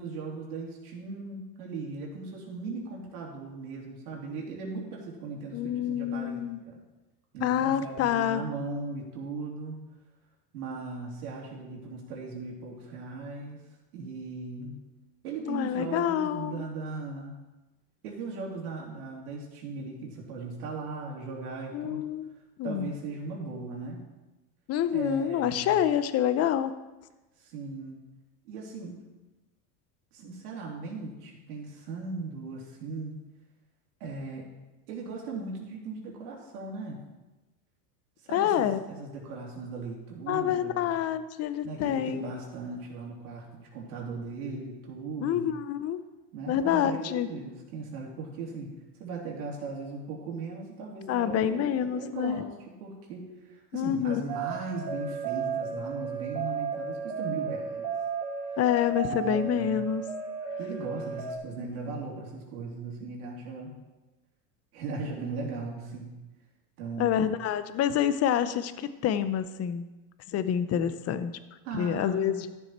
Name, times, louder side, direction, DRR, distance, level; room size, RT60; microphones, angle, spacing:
voice 1, 0.0-6.8 7.3-9.8 10.5-13.6 13.9-14.7 15.2-17.3 18.0-22.0 22.6-24.0 24.9-25.7 27.4-28.0 28.4-29.0 30.1-33.1 34.0-34.4 34.9-37.0 38.2-41.0 41.6-45.5 46.3-48.7 49.0-57.9 59.0-59.7 60.6-63.7 64.7-66.1 66.8-67.2 71.6-72.5, right 3 dB, 90° right, -2 dB, 3.1 m, -38 dB
voice 2, 5.5-6.6 7.4-8.4 15.5-16.6 21.7-22.3 22.6-22.9 24.7-26.7 38.3-38.8 40.3-42.3 45.2-46.0 46.5-47.3 51.1-52.5 53.7-54.2 58.6-60.0 61.6-61.9 67.0-69.8 70.3-71.3 71.7-72.5, left 10 dB, 35° left, 12 dB, 0.7 m, -27 dB
sound 1, 54.3-61.4, right 5 dB, 45° right, 2.1 m, -34 dB
13.0 x 7.0 x 4.3 m, 1.1 s
supercardioid pair, 125°, 44 cm